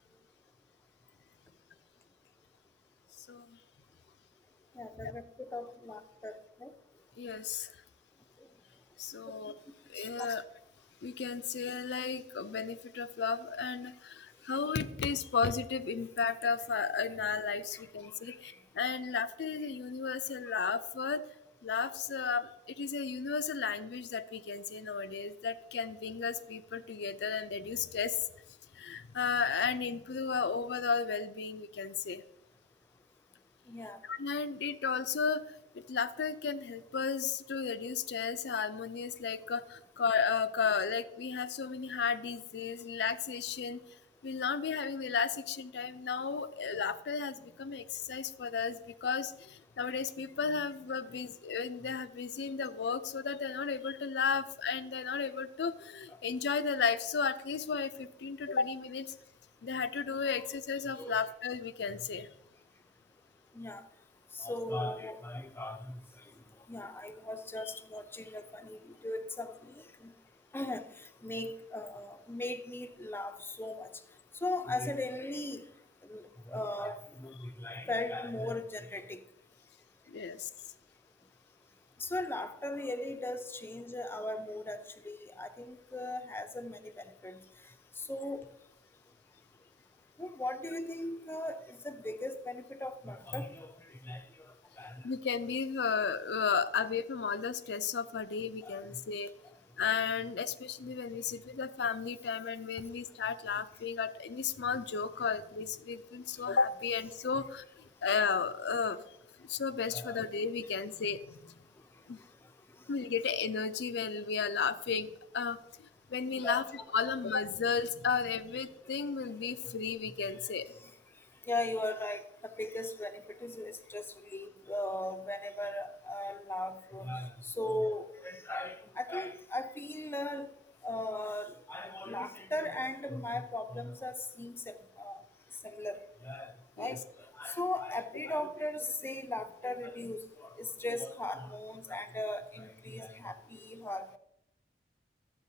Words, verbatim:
So, Yeah, the benefit of laughter, right? yes. So, uh, we can say like a benefit of love and how it is positive impact of uh, in our lives, we can say. And laughter is a universal laugher. Laughs. Uh, it is a universal language that we can say nowadays that can bring us people together and reduce stress uh, and improve our overall well-being, we can say. Yeah, And it also it laughter can help us to reduce stress harmonious like uh, co- uh, co- like we have so many heart disease relaxation we'll not be having relaxation time now. Uh, laughter has become an exercise for us because nowadays people have uh, busy when they are busy in the work so that they're not able to laugh and they're not able to enjoy their life, so at least for fifteen to twenty minutes they had to do an exercise of laughter, we can say. yeah. So, yeah, I was just watching a funny video. It's some make, make uh, made me laugh so much. So I suddenly uh, felt more genetic. Yes. So laughter really does change our mood. Actually, I think uh, has a many benefits. So, what do you think uh, is the biggest benefit of laughter? We can be uh, uh, away from all the stress of a day, we can say, and especially when we sit with the family time and when we start laughing at any small joke or at least we feel so happy and so uh, uh, so best for the day, we can say. We'll get energy when we are laughing. Uh, when we laugh, all our muscles or everything will be free, we can say. Yeah, you are right. The biggest benefit is stress relief uh, whenever I laugh. So I think I feel uh, uh, laughter and my problems are seem sim- uh, similar, right? Yes. So every doctor say laughter reduce stress hormones and uh, increase happy hormones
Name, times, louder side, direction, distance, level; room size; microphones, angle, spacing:
voice 1, 4.8-6.3 6.6-6.7 10.0-10.3 18.4-18.5 33.7-34.0 51.1-51.2 61.0-61.2 63.5-63.8 64.4-65.8 66.7-68.8 69.0-69.7 70.0-70.1 70.5-70.9 71.2-73.9 74.4-75.6 76.1-79.2 82.0-84.8 85.0-86.8 87.2-87.4 88.1-88.4 90.2-93.7 94.0-94.2 94.8-94.9 98.6-98.8 109.9-110.2 116.3-116.7 117.0-117.1 121.5-124.0 124.3-130.5 130.8-135.2 135.6-136.0 136.2-137.0 137.4-144.2, left 1 dB, 15° left, 0.5 m, -38 dB
voice 2, 7.2-7.7 9.0-9.5 9.9-10.4 11.0-21.2 21.6-22.5 22.8-28.2 28.8-32.2 34.0-43.8 44.2-59.1 59.6-62.3 80.1-80.5 95.0-99.3 99.8-107.6 108.0-109.0 109.4-111.4 112.1-112.2 112.9-115.6 116.1-116.6 116.9-120.7 136.8-137.0, left 5 dB, 70° left, 0.5 m, -34 dB
12.0 x 8.1 x 2.7 m
head